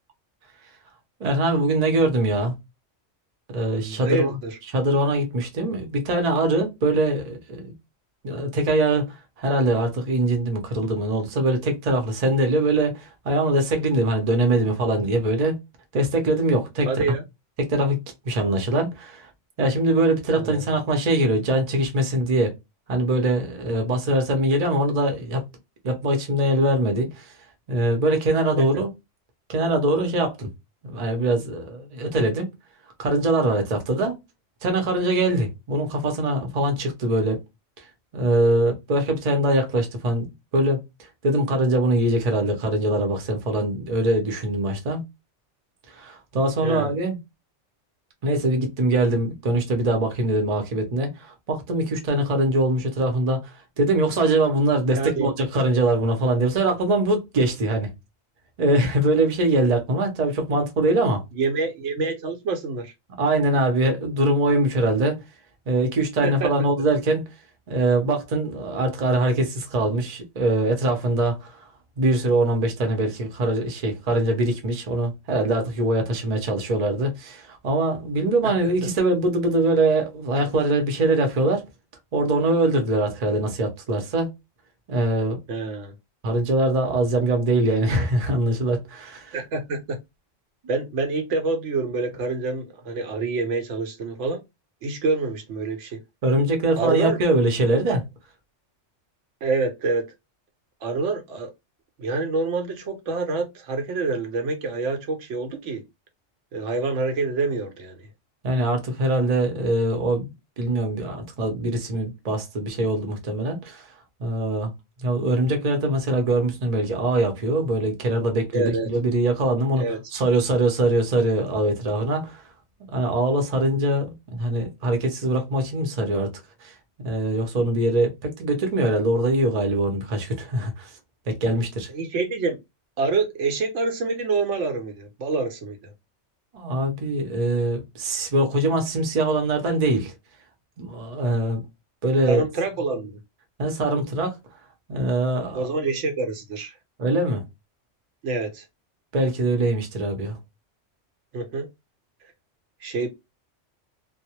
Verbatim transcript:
Erhan abi bugün ne gördüm ya? Ee, şadır, Hayırdır? şadırvana gitmiştim. Bir tane arı böyle e, tek ayağı herhalde artık incindi mi kırıldı mı ne olduysa böyle tek taraflı sendeliyor. Böyle ayağımı destekleyeyim dedim hani dönemedi mi falan diye böyle destekledim yok. Tek Hadi taraf ya. tek tarafı gitmiş anlaşılan. Ya şimdi böyle bir taraftan insan Oo. aklına şey geliyor can çekişmesin diye. Hani böyle e, basıversem mi geliyor ama onu da yap, yapmak içimden el vermedi. Ee, böyle kenara doğru kenara doğru şey yaptım. Yani biraz e, öteledim. Karıncalar var etrafta da. Bir tane karınca geldi. Bunun kafasına falan çıktı böyle. Ee, başka bir tane daha yaklaştı falan. Böyle dedim karınca bunu yiyecek herhalde. Karıncalara bak sen falan öyle düşündüm başta. Daha sonra He. abi neyse bir gittim geldim. Dönüşte bir daha bakayım dedim akıbetine. Baktım iki üç tane karınca olmuş etrafında. Dedim yoksa acaba bunlar E destek mi hadi. olacak karıncalar buna falan diye. Sonra aklımdan bu geçti hani. Ee, böyle bir şey geldi aklıma. Tabii çok mantıklı değil ama. Yeme yemeye çalışmasınlar. Aynen abi. Durum oymuş herhalde. iki üç tane falan oldu derken e, baktın artık arı hareketsiz kalmış. E, etrafında bir sürü on on beş tane belki karı, şey, karınca birikmiş. Onu herhalde artık yuvaya taşımaya çalışıyorlardı. Ama bilmiyorum hani ikisi de böyle bıdı bıdı böyle ayaklarıyla bir şeyler yapıyorlar. Orada onu öldürdüler artık herhalde nasıl yaptılarsa. E, He. Karıncalar da az yamyam değil yani anlaşılan. Ben ben ilk defa duyuyorum böyle karıncanın hani arıyı yemeye çalıştığını falan. Hiç görmemiştim öyle bir şey. Örümcekler falan Arılar yapıyor böyle şeyleri de. evet evet. Arılar a- yani normalde çok daha rahat hareket ederler. Demek ki ayağı çok şey oldu ki e, hayvan hareket edemiyordu yani. Yani artık herhalde e, o bilmiyorum bir- artık birisi mi bastı bir şey oldu muhtemelen. Ee, ya örümceklerde mesela görmüşsün belki ağ yapıyor. Böyle kenarda bekliyor bekliyor. Evet. Biri yakalandı mı onu Evet. sarıyor sarıyor sarıyor sarıyor ağ etrafına. Hani ağla sarınca hani hareketsiz bırakmak için mi sarıyor artık? Ee, yoksa onu bir yere pek de götürmüyor herhalde. Orada yiyor galiba onu birkaç gün. Pek gelmiştir. Peki şey diyeceğim. Arı eşek arısı mıydı normal arı mıydı? Bal arısı mıydı? Abi e, s- böyle kocaman simsiyah olanlardan değil. Ee, böyle Sarımtırak olan mı? ben sarımtırak. Ee, O zaman eşek arısıdır. öyle mi? Evet. Belki de öyleymiştir abi ya. Hı hı. Şey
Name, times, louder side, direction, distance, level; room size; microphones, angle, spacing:
voice 1, 1.2-2.5 3.5-4.3 4.7-7.7 8.2-9.1 9.4-15.5 15.9-17.0 17.6-19.3 19.6-22.5 22.9-25.4 25.8-27.3 27.7-28.9 29.5-30.5 30.8-32.5 33.0-34.2 34.6-37.4 37.8-37.9 38.1-40.3 40.5-40.8 41.2-45.0 45.9-47.2 48.2-57.9 58.6-61.2 63.2-65.2 65.7-67.2 67.7-71.7 72.0-81.6 82.1-84.3 84.9-85.4 86.2-89.4 96.2-98.0 108.4-110.3 110.6-113.9 114.2-114.7 115.0-119.8 120.1-122.4 122.9-126.3 126.6-130.9 131.3-131.9 136.5-140.1 140.8-141.6 142.0-142.4 143.6-144.4 144.9-145.7 147.0-147.4 149.1-150.4, right 1 dB, 40° right, 0.6 m, -22 dB
voice 2, 3.8-4.6 16.8-17.2 20.3-20.7 28.6-28.7 46.6-46.9 55.0-55.3 61.3-62.9 66.2-66.5 85.5-85.9 89.3-90.0 90.7-94.4 94.8-96.0 96.8-97.4 99.4-100.1 100.8-101.5 102.0-105.8 106.5-108.1 118.5-118.9 119.8-120.0 131.9-132.6 133.0-135.9 142.3-143.2 145.5-146.8 148.2-148.6 151.3-151.7 152.8-153.1, right 3 dB, 80° right, 0.9 m, -26 dB
2.2 x 2.0 x 2.8 m
omnidirectional pair, 1.3 m